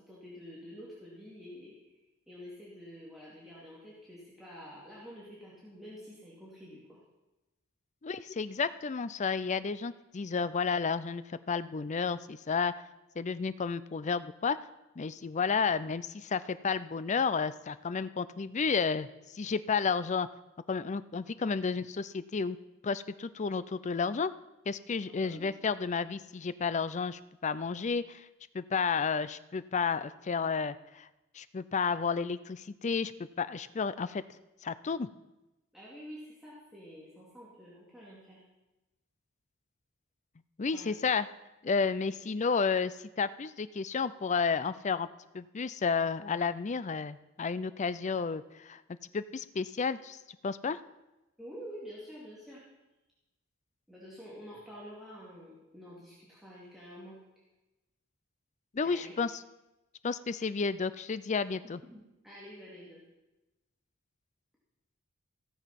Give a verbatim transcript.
de, de notre vie et, et on essaie de, voilà, de garder en tête que c'est pas, l'argent ne fait pas tout, même si ça y contribue, quoi. Oui, c'est exactement ça. Il y a des gens qui disent, euh, voilà, l'argent ne fait pas le bonheur, c'est ça, c'est devenu comme un proverbe ou quoi. Mais je dis, voilà, même si ça fait pas le bonheur, euh, ça a quand même contribué. Euh, si j'ai pas l'argent, on, quand même- on- on vit quand même dans une société où presque tout tourne autour de l'argent. Qu'est-ce que je, euh, je vais faire de ma vie si j'ai pas l'argent? Je peux pas manger, je peux pas, euh, je peux pas faire, euh, je peux pas avoir l'électricité, je peux pas, je peux, en fait, ça tourne. Bah oui, oui, c'est ça, c'est, sans ça, on peut, on peut rien faire. Oui, c'est Ouais. ça. Euh, mais sinon, euh, si tu as plus de questions, on pourrait en faire un petit peu plus euh, à l'avenir, euh, à une occasion euh, un petit peu plus spéciale, tu, tu penses pas? Oui, oui, bien sûr, bien sûr. Bah, de toute façon, on en reparlera, on, on en discutera ultérieurement. Ben oui, je Allez, pense, je pense que c'est bien. Donc, je te dis à bientôt. allez, Vanessa.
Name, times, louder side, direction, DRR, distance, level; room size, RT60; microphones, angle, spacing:
voice 1, 0.0-1.7 2.3-7.0 25.1-25.4 35.7-38.4 40.7-40.9 51.4-52.6 53.9-57.2 58.8-59.1 61.8-63.0, equal, ahead, -8 dB, 2.6 m, -48 dB
voice 2, 8.0-12.7 13.2-14.6 15.0-19.1 19.3-20.3 20.7-22.6 22.8-24.3 24.7-28.3 28.5-31.1 31.3-33.1 33.4-34.2 34.6-35.1 40.6-41.3 41.6-45.1 45.3-48.8 49.1-50.8 58.7-59.3 60.0-61.8, left 5 dB, 35° left, 14 dB, 0.4 m, -31 dB
16.5 x 7.2 x 5.8 m, 1.0 s
head